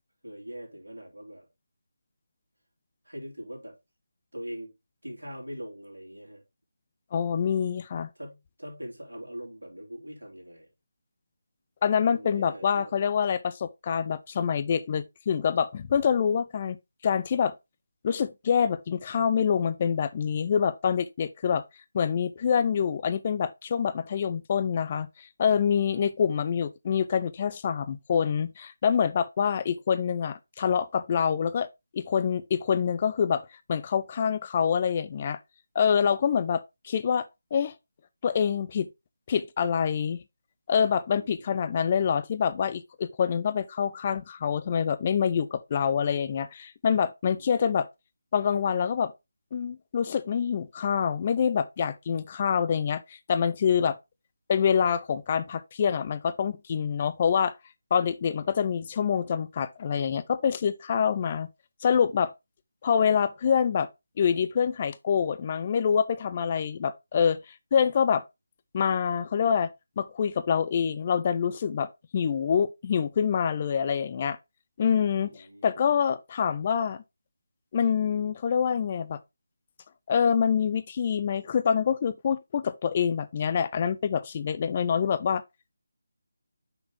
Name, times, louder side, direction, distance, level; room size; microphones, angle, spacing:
voice 1, 0.2-1.5 3.0-3.8 4.3-4.7 5.0-6.4 8.1-10.7 12.1-13.0 25.9-26.0 36.2-36.5 41.2-41.4 47.3-47.7 58.3-58.9 75.2-75.8, equal, 75° right, 3.1 m, -42 dB
voice 2, 7.1-8.1 11.8-16.8 17.0-17.5 18.0-21.6 21.9-31.7 31.9-33.4 33.7-35.4 35.7-37.3 37.5-37.7 38.2-38.9 39.3-40.2 40.7-47.9 48.3-49.1 49.5-54.0 54.5-57.5 57.9-61.5 61.8-62.3 62.8-63.9 64.2-68.2 68.7-69.7 70.0-74.4 74.8-77.0 77.7-79.2 80.1-85.4, left 7 dB, 25° left, 0.4 m, -26 dB
6.0 x 5.6 x 3.5 m
figure-of-eight pair, 155°, 0 cm